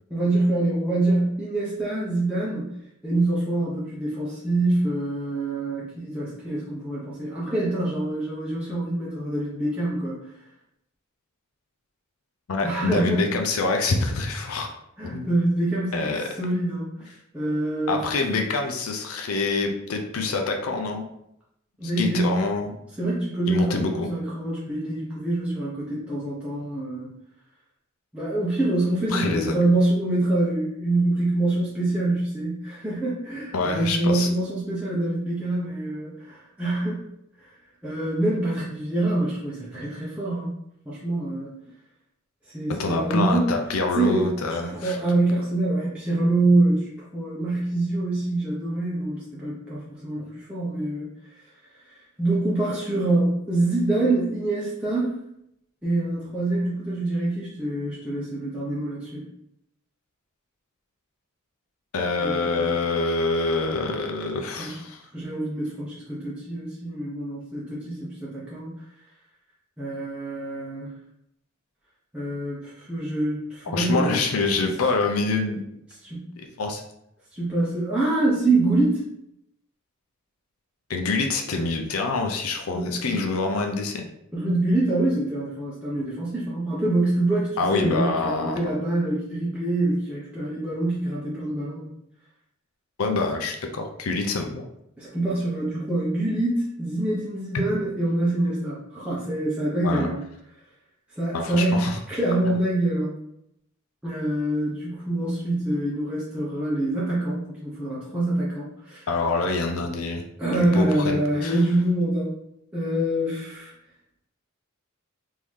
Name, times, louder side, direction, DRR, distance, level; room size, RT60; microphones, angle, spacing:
voice 1, 0.1-2.8 3.0-10.3 12.6-13.3 15.0-18.0 21.8-22.4 23.0-27.1 28.1-37.1 37.8-40.5 40.9-41.5 42.5-43.5 44.0-51.1 52.2-55.2 55.8-59.2 62.2-62.8 64.6-64.8 65.1-68.7 69.8-70.9 72.1-74.2 76.0-76.3 77.3-79.1 82.7-83.2 84.3-91.9 95.0-100.2 101.1-103.1 104.0-109.1 110.4-112.3 112.7-113.7, right 2 dB, 5° right, -9 dB, 0.7 m, -25 dB
voice 2, 12.5-14.7 15.0-15.3 15.9-16.3 17.9-21.0 22.0-22.8 23.5-24.1 29.1-29.5 33.5-34.3 42.8-45.0 61.9-65.0 73.7-75.6 76.4-76.8 80.9-84.0 87.6-88.7 93.0-94.6 99.8-100.1 101.3-102.0 102.4-102.5 109.1-110.2 110.6-111.6, left 3 dB, 85° left, 3 dB, 0.5 m, -26 dB
3.7 x 2.7 x 3.1 m, 0.77 s
head